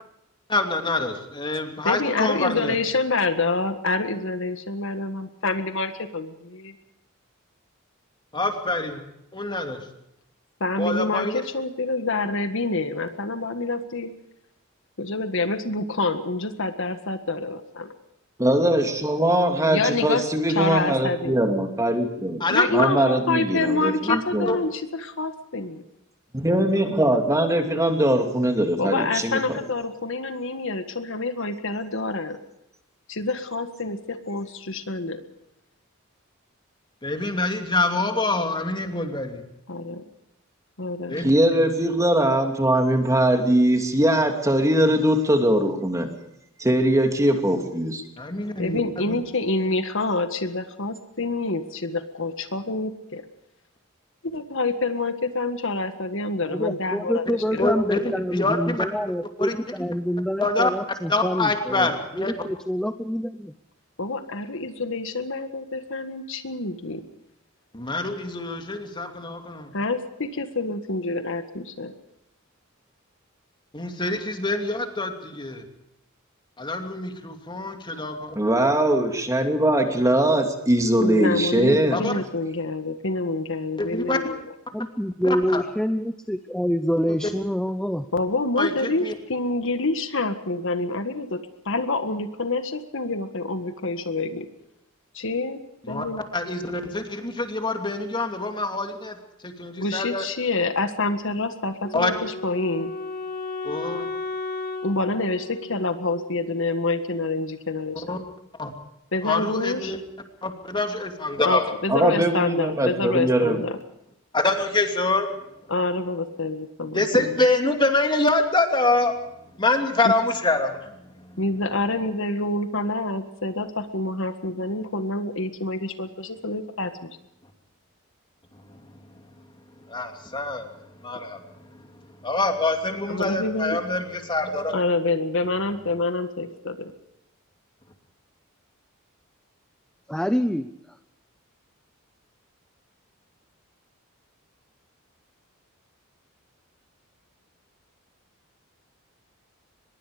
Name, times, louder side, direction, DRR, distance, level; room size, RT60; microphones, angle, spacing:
voice 1, 0.5-2.8 8.3-9.0 9.3-9.8 10.8-11.4 22.4-22.9 24.1-24.2 24.5-24.6 37.0-39.4 41.1-41.3 48.2-48.8 49.1-49.2 57.6-58.9 59.4-59.6 60.4-60.7 61.1-62.3 67.7-69.7 73.7-75.6 76.6-78.3 81.9-82.1 83.8-84.2 85.2-85.6 88.6-89.1 95.9-96.1 96.3-99.2 99.4-100.2 101.9-102.1 103.6-104.1 108.1-108.2 108.6-108.7 109.2-110.0 110.4-111.7 114.3-115.3 116.9-119.1 119.6-120.9 121.3-121.4 128.7-128.8 129.9-130.7 131.0-131.4 132.2-134.7, left 2 dB, 25° left, 5 dB, 2.7 m, -25 dB
voice 2, 1.8-6.8 10.6-14.1 15.0-17.9 19.7-20.2 20.5-21.4 22.5-25.8 28.8-32.4 33.1-35.2 39.7-40.0 40.8-41.2 48.6-53.2 54.3-57.7 64.0-67.0 69.7-71.9 81.0-84.4 88.1-91.4 91.7-94.5 95.1-95.6 95.9-96.2 99.8-102.9 104.8-108.2 109.1-110.0 111.4-113.8 115.7-117.3 120.0-120.1 121.4-127.1 133.1-133.8 134.7-136.9, left 3 dB, 65° left, 9 dB, 1.7 m, -27 dB
voice 3, 18.4-22.4 22.7-24.5 26.3-29.6 41.2-46.1 46.6-48.0 78.4-82.0 111.9-113.6, right 1 dB, 15° right, 4 dB, 2.7 m, -21 dB
voice 4, 56.4-61.9 62.2-63.5 84.7-88.1 140.1-140.7, equal, 5° left, 9 dB, 0.7 m, -26 dB
Wind instrument woodwind instrument, 101.8-106.9, left 3 dB, 45° left, 2.0 m, -34 dB
24.0 x 21.5 x 5.1 m, 0.83 s
head